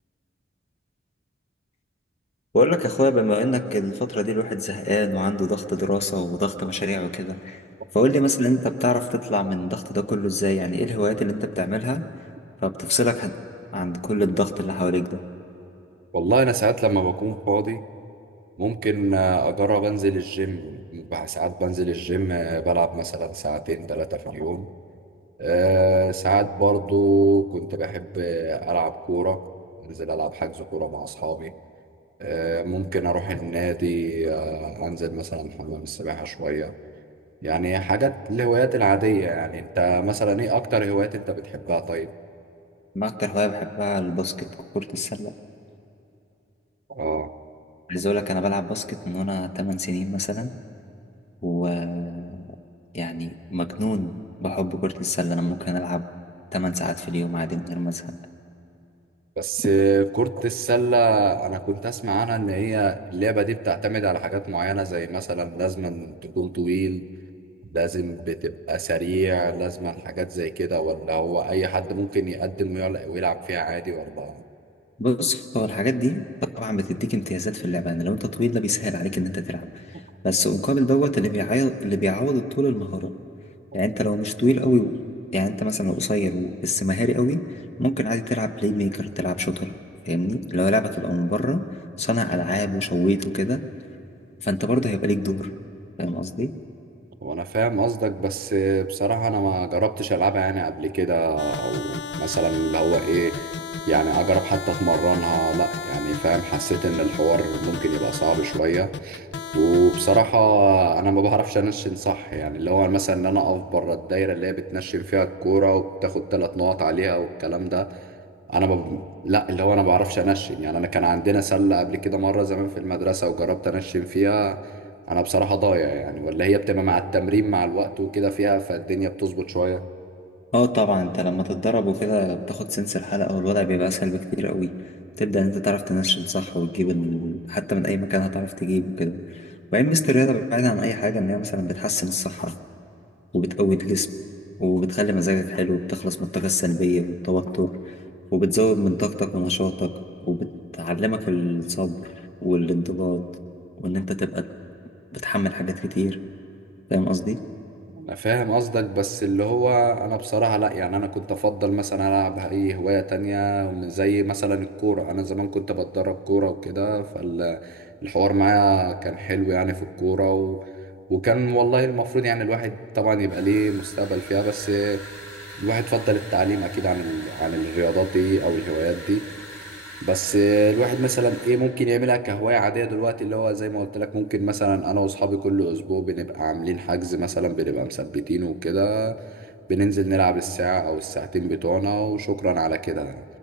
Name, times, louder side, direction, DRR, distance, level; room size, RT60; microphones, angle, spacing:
voice 1, 2.5-7.6 7.9-12.0 12.6-13.3 13.7-15.2 42.9-44.5 44.7-45.3 47.9-50.6 51.4-52.5 52.9-54.1 54.4-56.0 56.5-58.1 75.0-76.2 76.6-79.8 80.2-83.1 83.7-84.9 85.3-87.4 87.8-89.7 90.1-93.6 94.4-95.5 96.0-96.5 130.5-134.9 135.2-142.5 143.3-144.1 144.6-147.9 148.3-149.9 150.2-150.5 150.7-152.1 152.4-153.2 153.8-154.4 155.1-156.2 156.9-157.4, left 1 dB, 40° left, 8 dB, 0.9 m, -24 dB
voice 2, 16.1-17.8 18.6-24.7 25.4-29.4 29.8-31.5 32.2-36.8 37.4-42.1 46.9-47.3 59.4-67.0 67.7-74.4 97.2-103.4 103.9-109.3 109.5-117.9 118.5-124.6 125.1-129.8 158.0-170.6 171.1-175.1 175.6-179.3 180.0-189.2 189.7-193.2, right 3 dB, 55° right, 11 dB, 0.6 m, -23 dB
sound 1, 101.4-110.2, left 6 dB, 70° left, 0.5 m, -33 dB
sound 2, 173.3-181.6, equal, 15° left, 5.0 m, -41 dB
29.5 x 21.0 x 5.5 m, 3.0 s
head